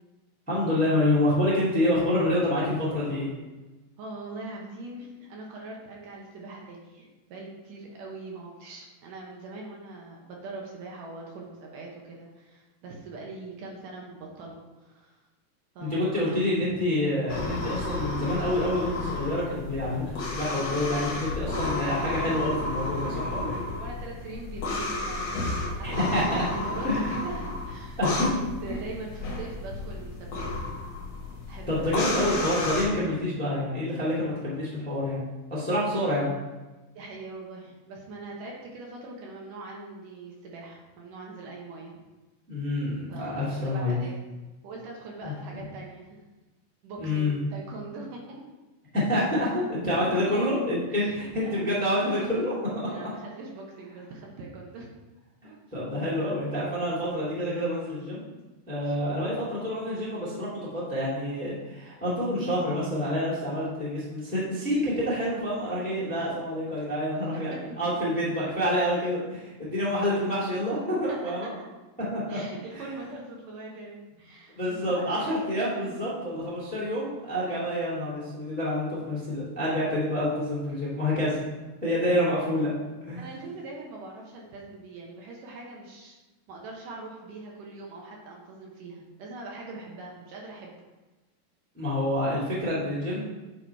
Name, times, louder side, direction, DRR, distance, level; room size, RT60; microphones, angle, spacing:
voice 1, 0.5-3.3 15.8-23.5 25.8-26.4 26.8-27.2 28.0-28.3 31.7-35.2 35.5-36.3 42.5-43.9 45.2-45.6 47.0-47.4 48.9-53.1 55.7-58.2 58.7-71.5 72.1-72.4 72.7-72.8 74.5-81.4 81.8-82.7 83.0-83.3 91.7-93.2, left 1 dB, 5° left, -9 dB, 1.3 m, -27 dB
voice 2, 4.0-15.2 15.8-16.2 20.6-21.1 22.9-23.2 23.7-26.1 26.5-28.0 28.3-30.7 31.5-32.0 36.9-41.9 43.1-44.2 44.6-46.2 46.8-48.5 50.1-51.6 52.9-54.9 55.4-55.6 58.9-59.0 67.1-67.9 71.2-71.3 72.3-75.5 83.2-86.2 86.5-90.7, right 3 dB, 70° right, -1 dB, 2.4 m, -42 dB
sound 1, 17.3-32.8, left 2 dB, 60° left, 1.9 m, -32 dB
8.6 x 3.9 x 4.5 m, 1.1 s
omnidirectional pair, 4.1 m